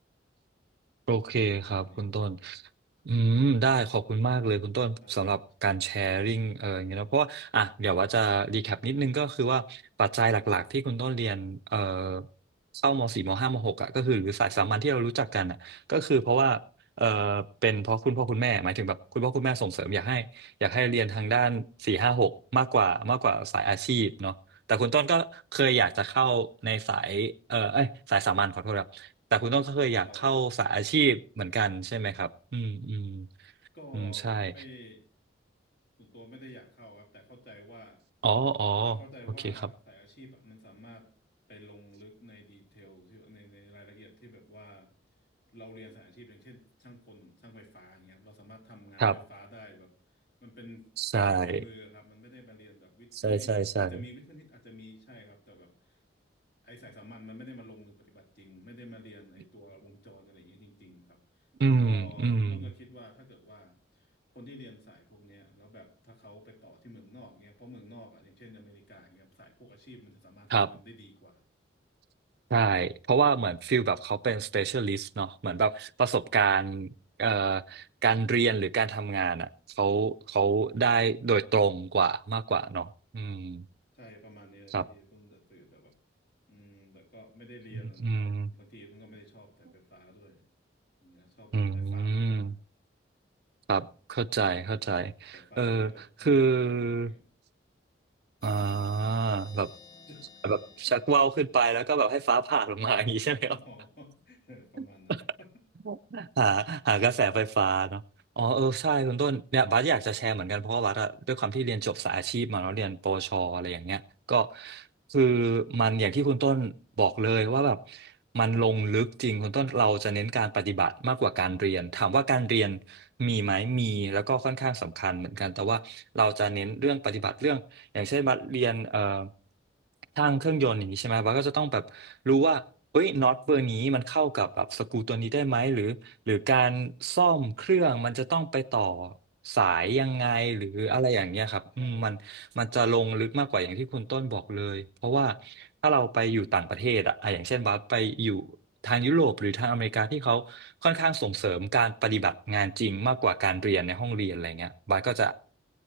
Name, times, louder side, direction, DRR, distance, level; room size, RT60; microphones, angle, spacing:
voice 1, 1.1-2.6 3.1-12.2 12.8-16.6 17.0-24.3 24.7-33.3 33.9-34.5 38.2-39.0 49.0-49.1 51.0-51.6 53.2-53.9 61.6-62.6 70.5-70.7 72.5-76.9 77.2-79.5 79.8-83.7 84.7-84.8 88.0-88.5 91.5-92.5 93.7-95.9 96.2-97.1 98.4-99.7 100.4-103.6 105.1-105.2 105.9-108.0 108.4-114.0 114.3-114.8 115.1-129.3 130.2-132.6 132.9-139.1 139.4-148.5 148.8-155.3, right 5 dB, 60° right, 14 dB, 0.5 m, -27 dB
voice 2, 1.7-2.1 5.0-5.4 29.8-30.5 33.7-35.0 36.0-38.0 38.8-41.1 41.5-44.9 45.5-49.9 50.4-56.0 56.6-71.4 83.9-85.9 86.5-90.4 91.0-92.6 95.3-97.2 100.1-100.3 103.5-105.5 140.1-140.3 141.7-142.2, equal, 55° left, 2 dB, 3.1 m, -51 dB
sound 1, 98.4-102.0, left 3 dB, 20° left, 0.7 m, -52 dB
23.5 x 8.6 x 3.2 m, 0.40 s
head